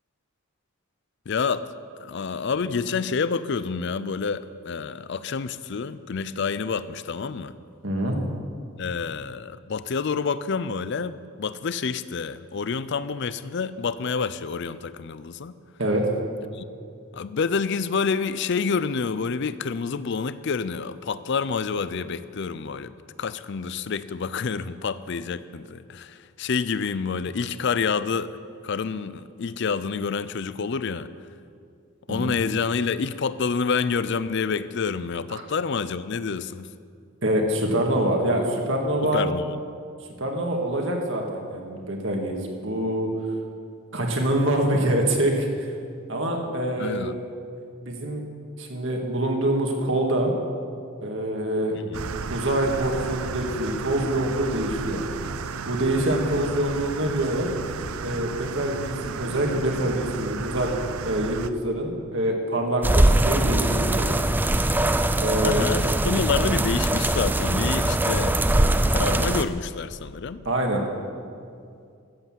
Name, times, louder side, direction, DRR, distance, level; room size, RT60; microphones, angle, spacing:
voice 1, 1.3-1.6 2.0-7.5 8.8-15.5 16.5-16.7 17.1-28.3 28.6-31.1 32.1-36.7 39.0-39.6 46.8-47.1 51.7-52.0 65.4-68.4 68.9-70.4, left 5 dB, 55° left, 15 dB, 0.5 m, -28 dB
voice 2, 7.8-8.2 15.8-16.1 32.1-32.3 35.3-35.4 37.2-39.2 40.2-43.1 43.9-45.7 46.1-47.1 47.8-48.2 48.6-50.3 51.0-51.8 52.3-55.0 55.7-57.5 58.0-60.7 61.0-64.1 65.2-65.7 70.5-70.8, right 1 dB, 60° right, 1 dB, 1.9 m, -25 dB
sound 1, 51.9-61.5, right 5 dB, 85° right, 0.6 m, -34 dB
sound 2, 62.8-69.4, right 1 dB, 10° right, 0.4 m, -21 dB
14.0 x 8.1 x 7.4 m, 2.4 s
head